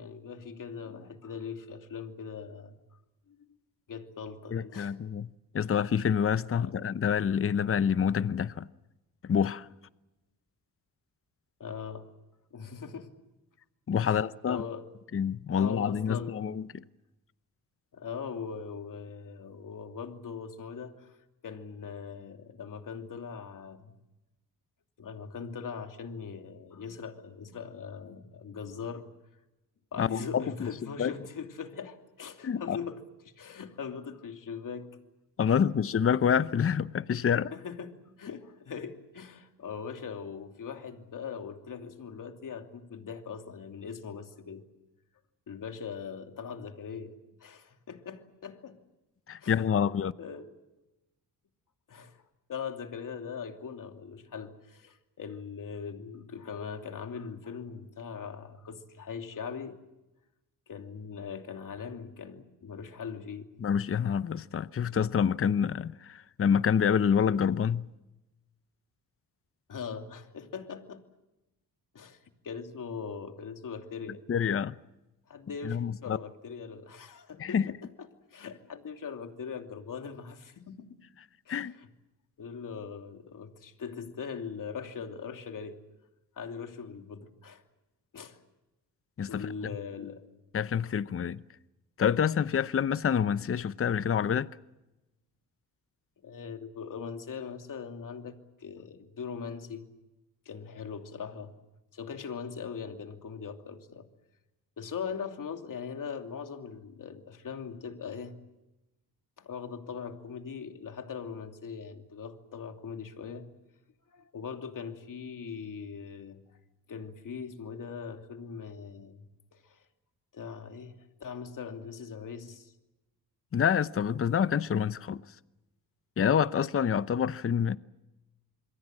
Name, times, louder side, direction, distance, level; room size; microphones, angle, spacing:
voice 1, 0.0-2.8 3.3-3.5 3.9-5.0 6.5-6.8 11.6-12.1 12.5-13.1 14.0-14.9 15.5-16.6 17.9-21.2 21.4-23.9 25.0-29.1 29.9-35.0 35.5-35.6 36.5-36.6 37.5-44.7 45.5-47.1 47.4-48.8 49.4-49.9 50.2-50.6 51.9-52.2 52.5-59.8 60.7-63.5 69.7-71.0 71.9-72.2 72.4-74.2 75.3-80.9 81.4-81.9 82.4-85.8 86.4-87.6 88.1-88.4 89.3-90.3 96.2-99.9 100.4-101.5 101.9-104.1 104.8-108.4 109.4-113.5 114.1-116.4 116.9-119.3 119.5-119.8 120.3-122.7, left 6 dB, 55° left, 2.8 m, -41 dB
voice 2, 4.5-5.3 5.5-8.7 9.2-9.7 13.9-14.6 15.1-16.6 30.0-30.7 31.0-31.1 32.4-32.8 35.4-37.5 49.3-50.1 63.6-67.9 74.3-74.8 75.6-76.2 77.4-77.7 81.5-81.7 89.2-89.5 90.5-91.4 92.0-94.5 123.5-125.2 126.2-127.8, left 7 dB, 35° left, 0.8 m, -27 dB
27.5 x 23.0 x 7.5 m
cardioid pair, 70°, 38 cm